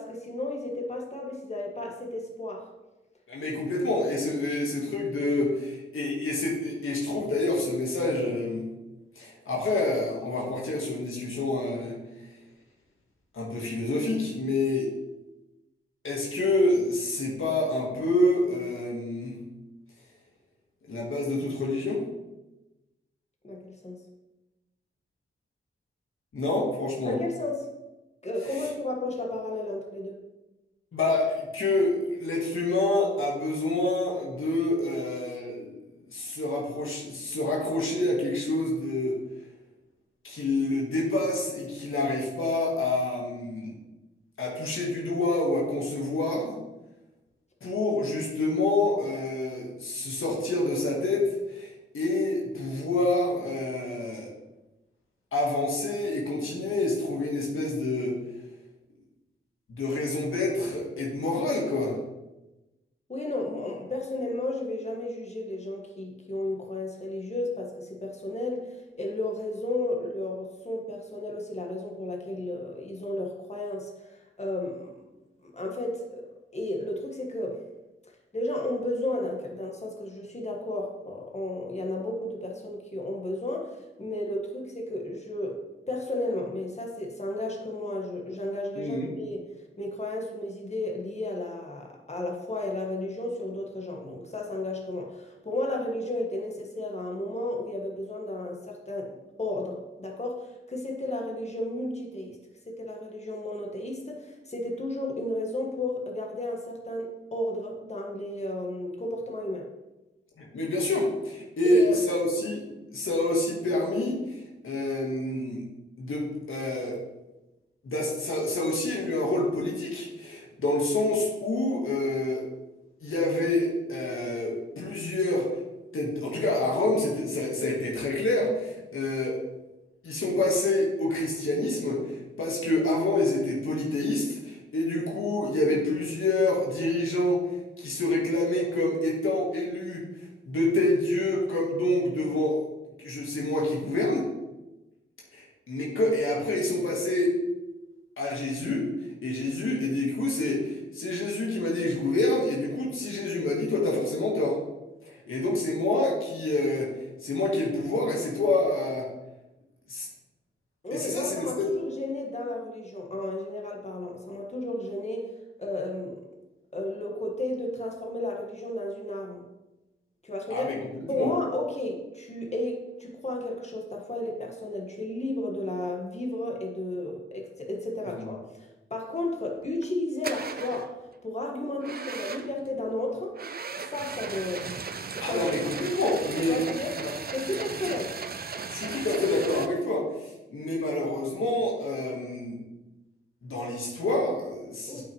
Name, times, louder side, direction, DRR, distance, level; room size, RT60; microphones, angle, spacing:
voice 1, 0.0-2.7 23.4-24.0 27.0-27.7 28.2-30.2 63.1-73.9 74.4-75.0 75.4-76.3 76.5-77.6 78.3-85.6 85.9-89.4 89.8-99.1 99.4-102.4 102.7-109.7 111.6-112.0 160.8-165.3 165.6-166.2 166.7-169.4 170.2-170.7 171.1-178.4 178.9-180.9 181.2-183.4 183.8-184.7 185.1-185.5 186.5-186.9 187.3-188.1 194.8-195.0, left 2 dB, 30° left, 0 dB, 1.6 m, -33 dB
voice 2, 3.3-8.6 9.1-12.0 13.3-14.9 16.0-19.4 20.9-22.0 26.3-27.2 30.9-35.7 36.1-39.2 40.2-43.7 44.4-46.6 47.6-51.7 51.9-54.3 55.3-58.2 59.7-62.0 88.7-89.1 110.4-112.7 112.9-115.6 116.0-117.0 117.8-122.4 123.0-125.5 125.9-129.4 130.0-137.5 137.8-140.1 140.5-142.6 143.0-144.3 145.3-147.4 148.2-148.9 149.2-154.6 155.0-156.9 157.2-159.1 159.9-160.1 160.9-161.7 170.5-170.8 171.1-171.3 178.1-178.3 185.2-186.6 187.0-187.1 188.7-192.6 193.4-195.0, left 2 dB, 85° left, -2 dB, 1.5 m, -27 dB
sound 1, 179.6-179.9 180.2-180.9 181.8-182.7 183.3-189.7, right 5 dB, 45° right, 0.5 m, -36 dB
8.6 x 5.6 x 3.1 m, 1.0 s
cardioid pair, 45°, 21 cm